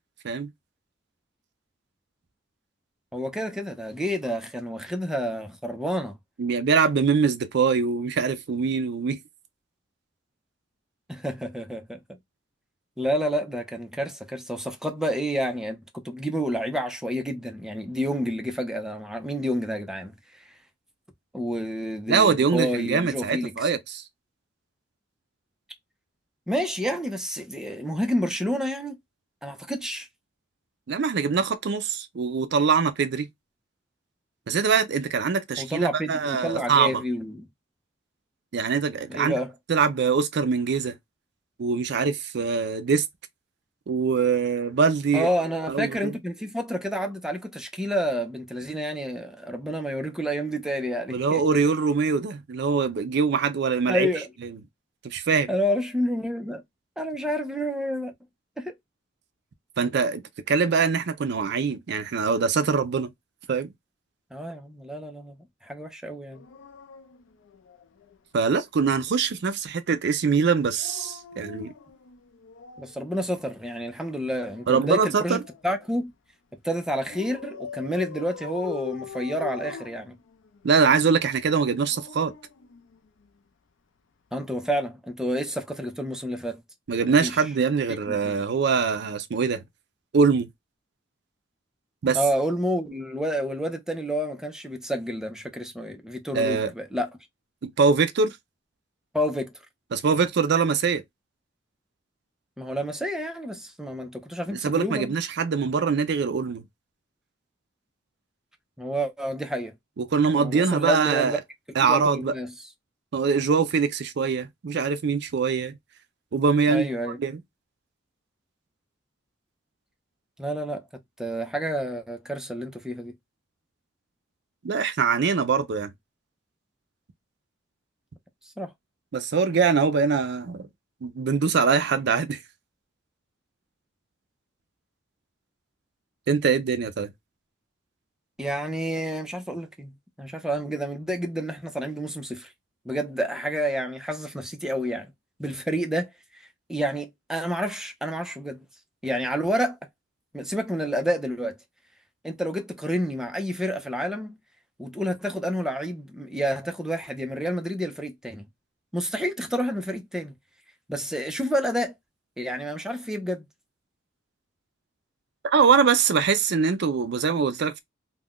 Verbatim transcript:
فاهم. هو كده كده ده جه ده كان واخدها خربانة. بي- بيلعب بميمس ديباي ومش عارف ومين ومين. لا لا لا ده كان كارثة كارثة. وصفقات بقى ايه يعني؟ انت كنتوا بتجيبوا لعيبة عشوائية جدا يعني. ديونج اللي جه فجأة ده مع... مين ديونج ده يا جدعان؟ لا هو ديونج كان وديباي جامد وجو ساعتها في فيليكس. اياكس. ماشي يعني، بس مهاجم برشلونة يعني؟ انا ما اعتقدش. لا ما احنا جبناه خط نص و- وطلعنا بيدري. بس انت بقى انت كان عندك تشكيله وطلع بيدري بقى وطلع صعبه. جافي و... يعني انت ايه عندك بقى؟ تلعب باوسكار منجيزا ومش عارف آه، ديست وبالدي. اه انا فاكر انتوا كان في فترة كده عدت عليكم تشكيلة بنت لذينة يعني. ربنا ما يوريكم الايام دي تاني يعني. واللي هو اوريول روميو ده اللي هو جه ومحد ولا ما لعبش. ايوه. انت مش فاهم. انا ما اعرفش مين روميرو ده. انا مش عارف مين روميرو ده. فانت انت بتتكلم بقى ان احنا كنا واعيين يعني احنا ده ساتر ربنا. فاهم. اه يا عم، لا لا لا لا، حاجة وحشة قوي يعني. فلا كنا هنخش في نفس حته اي سي ميلان بس يعني. بس ربنا ستر يعني، الحمد لله. انتوا بداية ربنا ستر. البروجكت بتاعكم ابتدت على خير وكملت دلوقتي اهو مفيرة على الاخر يعني. لا انا عايز اقول لك احنا كده ما جبناش صفقات. اه انتوا فعلا، انتوا ايه الصفقات اللي جبتوها الموسم اللي فات؟ ما جبناش حد يا مفيش ابني غير آه، مفيش. هو اسمه ايه ده، اولمو بس. اه اولمو والواد, والواد التاني اللي هو ما كانش بيتسجل ده، مش فاكر اسمه ايه، فيتور روك آه بقى. لا مش- باو فيكتور. باو فيكتور. بس باو فيكتور ده لمسيه. ما هو لمسية يعني، بس ما, ما انتوا كنتوش عارفين لسه بقول لك تسجلوه ما برضه. جبناش حد من بره النادي غير اولمو. هو آه، دي حقيقة. وكنا مقضيينها وموسم بالدي ده بقى دلوقتي بتجيب بقى كل اعراض بقى. الناس. جواو فيليكس شويه مش عارف مين شويه. اوباميانج ايوه ايوه. شويه. لا لا لا، كانت حاجة كارثة اللي انتوا فيها دي. لا احنا عانينا برضو يعني. الصراحة. بس هو رجعنا اهو بقينا بندوس على اي حد عادي. انت ايه الدنيا طيب؟ يعني مش عارف اقول لك ايه. انا مش عارف، انا كده متضايق جدا ان احنا طالعين بموسم صفري. بجد حاجة يعني حاسة في نفسيتي قوي يعني بالفريق ده. يعني انا ما اعرفش انا ما اعرفش بجد. يعني على الورق، سيبك من الاداء دلوقتي. انت لو جيت تقارني مع اي فرقة في العالم وتقول هتاخد انه لعيب، يا هتاخد واحد يا من ريال مدريد يا الفريق التاني. مستحيل تختار واحد من الفريق التاني. بس شوف بقى الاداء. يعني ما مش عارف ايه بجد. اه وانا بس بحس ان انتوا زي ما قلت لك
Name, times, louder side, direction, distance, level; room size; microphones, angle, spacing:
voice 1, 3.1-6.2 11.1-12.0 13.0-20.1 20.4-20.5 21.3-23.7 26.5-28.9 29.4-30.1 35.6-37.5 39.1-39.5 45.1-51.4 53.9-54.3 55.5-56.6 57.0-58.1 58.6-58.7 64.3-65.3 65.6-66.4 72.8-75.4 75.6-76.1 76.6-80.2 84.3-86.6 87.1-87.4 88.1-88.4 92.1-97.1 99.1-99.5 102.6-105.1 108.8-109.7 110.4-111.4 111.8-112.5 116.7-117.2 120.4-120.8 121.2-123.1 128.6-128.7 138.4-139.9 140.2-142.5 142.9-145.1 145.4-148.6 149.0-149.8 150.3-151.6 152.2-154.4 154.8-158.5 158.9-160.3 160.9-161.9 162.4-163.5, equal, 5° right, 0.4 m, -29 dB
voice 2, 6.4-9.2 22.1-24.0 30.9-33.3 34.5-37.0 38.5-39.3 39.7-40.9 41.6-43.0 43.9-45.3 45.7-46.1 51.1-54.1 55.0-55.5 59.8-63.1 63.5-63.7 68.3-71.7 74.7-75.4 80.6-82.3 86.9-89.6 90.1-90.5 92.0-92.2 96.3-96.7 97.6-98.4 99.9-101.0 104.6-106.6 110.0-111.4 111.8-112.3 113.1-115.8 116.3-116.9 117.2-117.4 124.6-125.9 129.1-130.7 131.0-132.4 136.3-137.1 165.5-167.8, right 5 dB, 60° right, 0.4 m, -23 dB
Dog, 66.3-68.2 70.6-73.0 74.3-76.0 77.1-80.7 81.6-83.3 84.5-84.8, left 7 dB, 75° left, 0.4 m, -41 dB
2.4 x 2.1 x 3.5 m
head